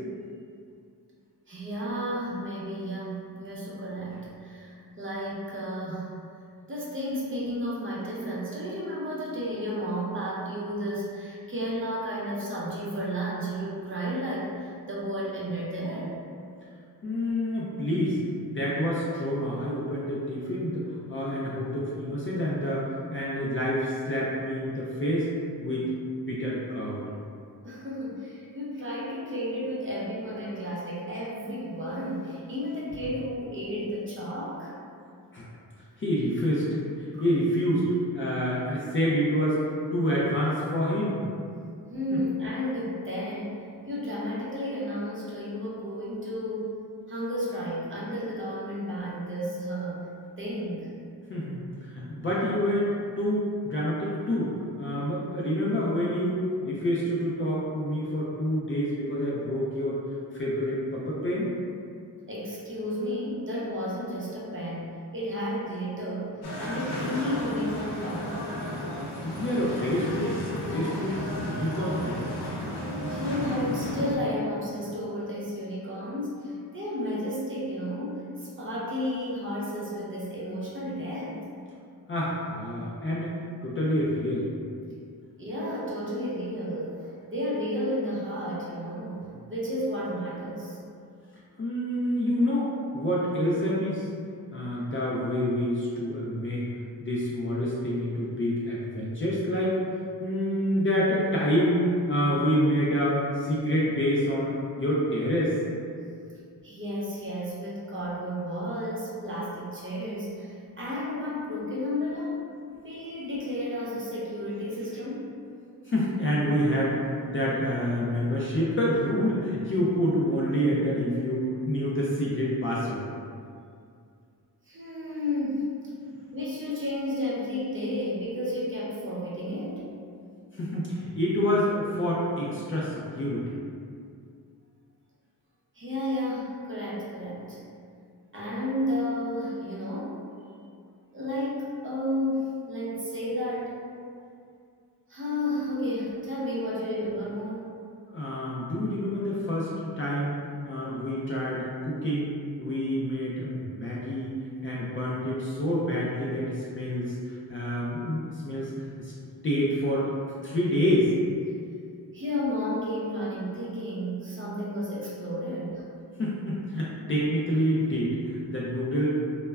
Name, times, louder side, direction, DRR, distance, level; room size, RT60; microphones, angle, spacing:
voice 1, 1.5-6.2 6.7-16.2 27.6-34.7 37.1-37.2 41.9-46.7 47.1-50.0 50.4-50.9 62.3-68.5 73.1-81.4 85.4-90.8 106.6-112.4 112.8-115.2 124.7-125.7 126.3-129.9 135.7-137.6 138.3-140.2 141.1-143.8 145.1-147.7 162.1-165.9, equal, 30° right, -6 dB, 0.6 m, -32 dB
voice 2, 17.0-18.2 18.5-25.3 25.6-25.9 26.3-27.0 35.3-35.5 36.0-39.6 39.9-41.2 42.1-42.2 51.3-54.5 54.8-60.0 60.3-61.5 69.2-72.2 82.1-83.4 83.6-84.5 91.6-94.1 94.5-96.7 97.0-99.8 100.2-105.6 115.9-123.1 130.5-133.6 148.1-150.3 150.6-152.3 152.6-154.3 154.6-158.7 159.0-159.1 159.4-160.1 160.4-161.1 166.2-169.1, equal, 35° left, -6 dB, 0.4 m, -27 dB
sound 1, 66.4-74.1, left 1 dB, 80° left, 0.7 m, -33 dB
2.1 x 2.1 x 3.3 m, 2.3 s
wide cardioid pair, 120°, 39 cm